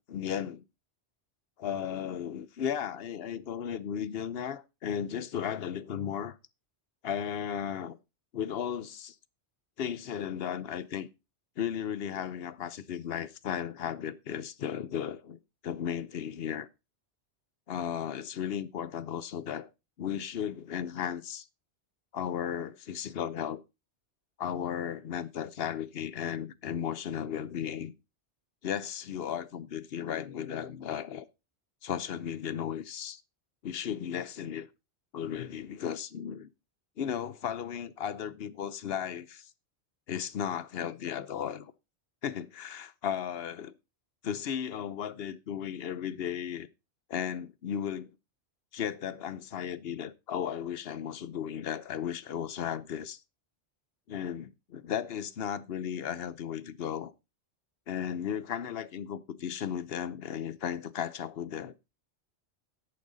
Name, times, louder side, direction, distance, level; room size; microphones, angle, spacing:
voice 1, 0.1-0.6 1.6-6.3 7.0-8.0 8.3-9.2 9.8-11.1 11.6-15.4 15.6-16.7 17.7-19.7 20.0-21.5 22.1-23.6 24.4-27.9 28.6-31.3 31.8-33.2 33.6-34.7 35.1-36.5 37.0-39.5 40.1-41.7 42.2-43.7 44.2-46.7 47.1-48.1 48.7-53.2 54.1-57.1 57.9-61.8, left 8 dB, 60° left, 0.9 m, -35 dB
10.5 x 8.7 x 4.0 m
omnidirectional pair, 1.2 m